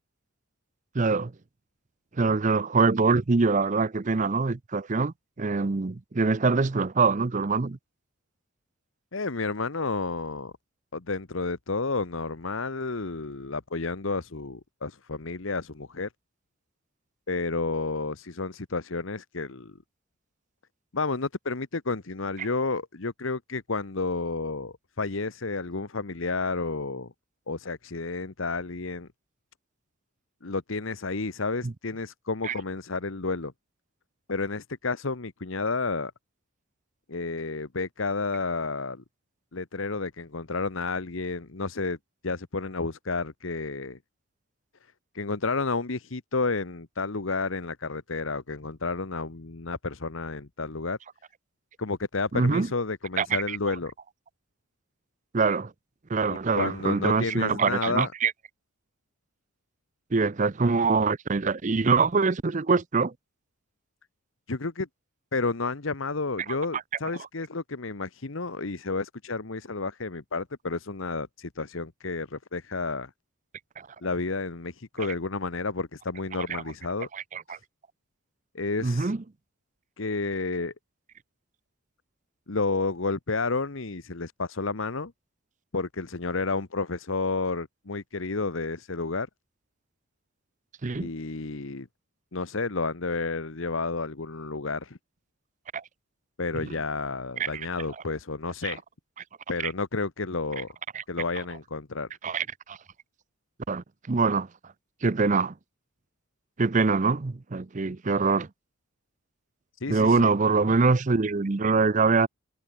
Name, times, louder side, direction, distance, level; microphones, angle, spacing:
voice 1, 0.9-1.3 2.2-7.8 31.6-31.7 32.4-32.5 52.3-52.7 53.2-53.6 55.3-55.7 56.1-58.3 60.1-63.1 73.8-73.9 76.5-76.6 77.1-77.6 78.8-79.2 90.8-91.1 95.7-95.8 97.4-97.5 98.6-98.7 99.6-99.7 100.9-101.0 102.2-102.8 103.7-104.5 105.0-105.5 106.6-108.5 109.9-112.3, right 4 dB, 35° right, 0.6 m, -24 dB
voice 2, 9.1-10.5 10.9-16.1 17.3-19.8 20.9-27.1 27.5-29.1 30.4-33.5 34.3-36.1 37.1-39.0 39.5-42.0 42.2-44.0 45.1-51.0 51.8-53.9 56.3-58.1 64.5-64.9 65.3-73.1 74.0-77.1 77.5-77.6 78.5-79.1 80.0-80.7 82.5-85.1 85.7-89.3 90.9-91.9 92.3-95.0 96.4-98.8 99.5-100.7 101.1-102.1 109.8-110.3, left 3 dB, 70° left, 1.2 m, -31 dB
head